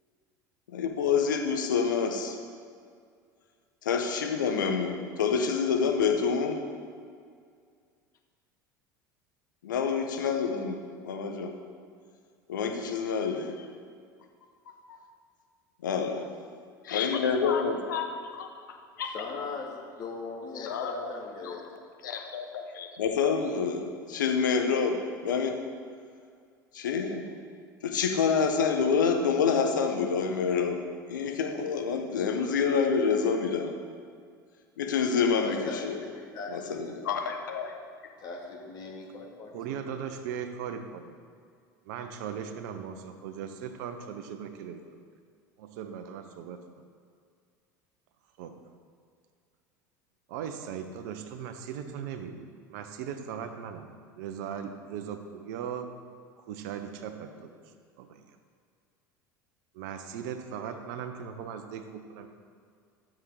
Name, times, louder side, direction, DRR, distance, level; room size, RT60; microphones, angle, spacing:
voice 1, 0.7-2.4 3.8-6.6 9.6-10.8 11.0-11.5 12.5-13.7 14.9-15.0 15.8-16.3 16.9-18.1 18.4-18.5 19.0-19.1 20.6-20.9 21.4-21.6 22.0-25.6 26.7-27.2 27.8-30.8 31.1-33.7 34.8-36.0 36.5-37.7, left 6 dB, 80° left, 4 dB, 1.1 m, -27 dB
voice 2, 19.1-21.6 35.3-36.1 36.3-36.9 38.2-39.8, left 4 dB, 45° left, -2 dB, 2.7 m, -39 dB
voice 3, 39.5-41.1 41.8-45.0 45.6-46.6 48.4-48.6 50.3-53.9 54.1-55.9 56.4-57.6 58.0-58.3 59.7-62.3, right 8 dB, 65° right, 7 dB, 1.0 m, -38 dB
13.0 x 7.5 x 5.0 m, 2.2 s
hypercardioid pair, 75°, 10 cm